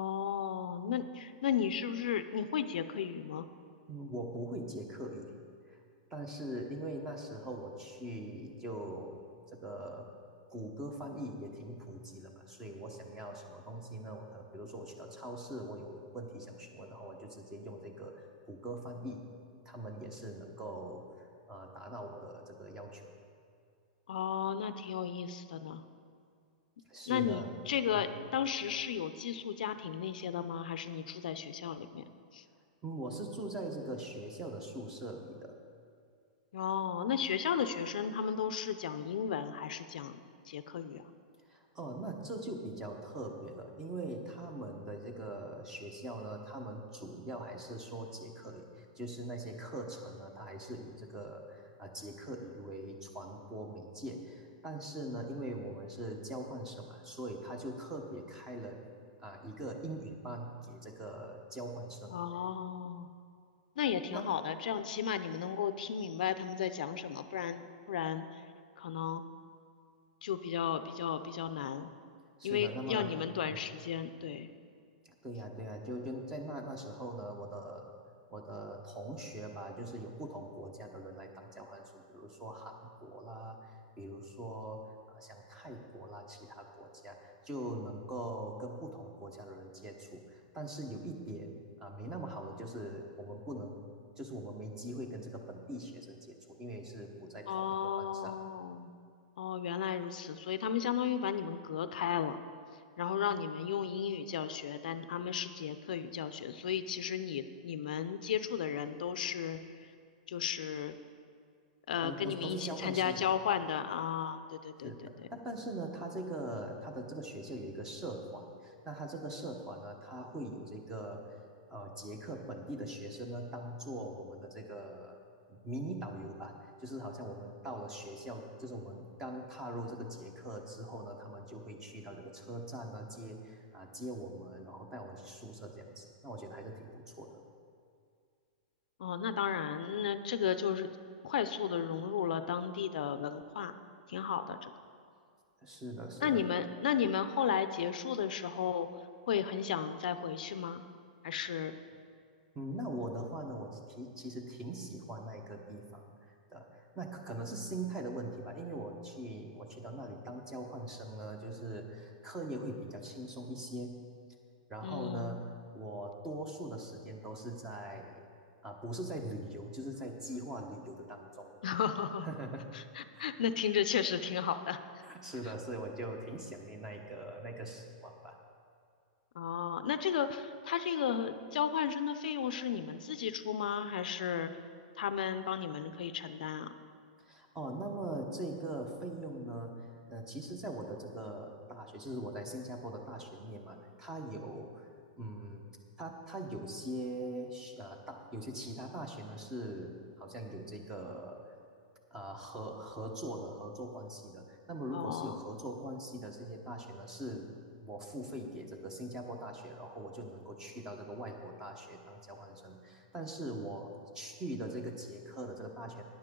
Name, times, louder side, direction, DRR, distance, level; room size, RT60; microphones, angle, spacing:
voice 1, 0.0-3.5 24.1-25.8 27.1-32.0 32.3-32.4 36.5-40.2 40.5-41.0 62.1-63.1 63.8-68.3 68.8-69.2 70.2-71.9 72.4-74.5 97.5-98.9 99.4-102.4 103.0-109.6 110.3-110.9 111.9-114.9 139.0-141.0 141.2-143.7 144.1-144.7 146.2-148.9 149.3-150.8 151.2-151.7 164.8-165.3 171.6-172.3 172.7-174.8 179.4-184.5 185.0-186.7 204.9-205.4, left 8 dB, 75° left, 11 dB, 0.5 m, -34 dB
voice 2, 3.9-5.4 5.7-5.8 6.1-9.1 9.5-10.1 10.5-19.3 19.6-23.1 26.9-27.5 27.9-28.0 32.8-35.5 41.5-58.8 59.2-62.2 64.1-64.3 72.4-73.2 73.4-73.6 75.2-77.9 78.3-84.8 85.1-93.8 94.2-98.4 112.0-113.6 114.8-121.2 121.7-125.2 125.5-126.5 126.8-137.4 145.6-146.4 152.5-164.0 164.7-168.1 168.6-171.5 172.2-172.7 173.0-173.2 175.0-178.3 187.3-194.9 195.2-195.7 196.0-201.5 202.1-207.5 207.8-216.0, right 1 dB, 10° right, 3 dB, 1.1 m, -42 dB
13.0 x 10.0 x 3.8 m, 2.3 s
supercardioid pair, 160°, 4 cm